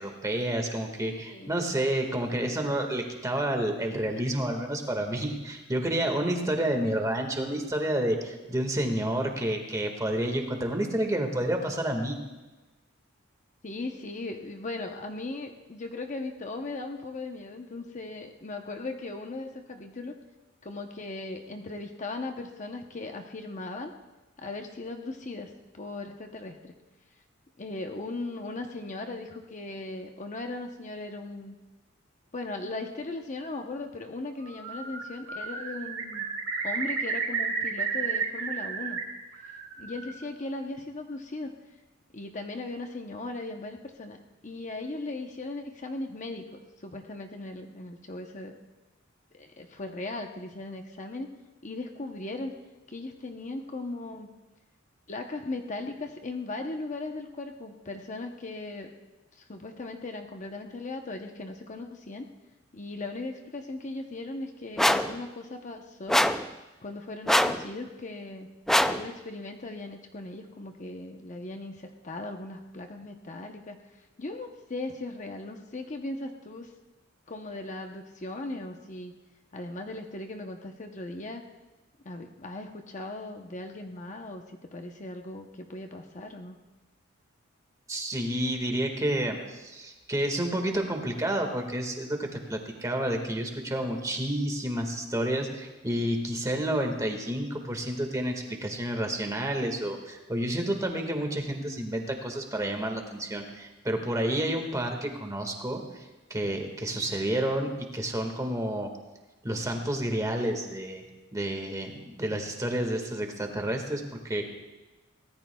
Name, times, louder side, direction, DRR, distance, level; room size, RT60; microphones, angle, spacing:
voice 1, 0.0-12.2 87.9-106.1 106.3-108.9 109.4-111.0 111.3-114.4, right 1 dB, 15° right, 3 dB, 1.8 m, -30 dB
voice 2, 0.9-1.5 13.6-20.2 20.6-23.9 24.4-26.7 27.6-31.5 32.3-36.3 36.6-39.0 39.8-41.5 42.1-48.6 49.3-51.3 51.6-52.5 52.9-54.3 55.1-58.9 59.3-62.3 62.7-66.3 66.8-68.5 68.8-73.8 74.2-76.7 77.3-79.1 79.5-81.4 82.0-86.6, left 2 dB, 40° left, 4 dB, 0.8 m, -38 dB
Bird, 34.5-35.0 35.3-39.0 39.3-40.1, right 5 dB, 85° right, 3.6 m, -32 dB
sound 1, 64.8-65.1 66.1-66.5 67.3-67.6 68.7-69.0, equal, ahead, 0.3 m, -23 dB
23.5 x 18.0 x 2.3 m, 1.1 s
head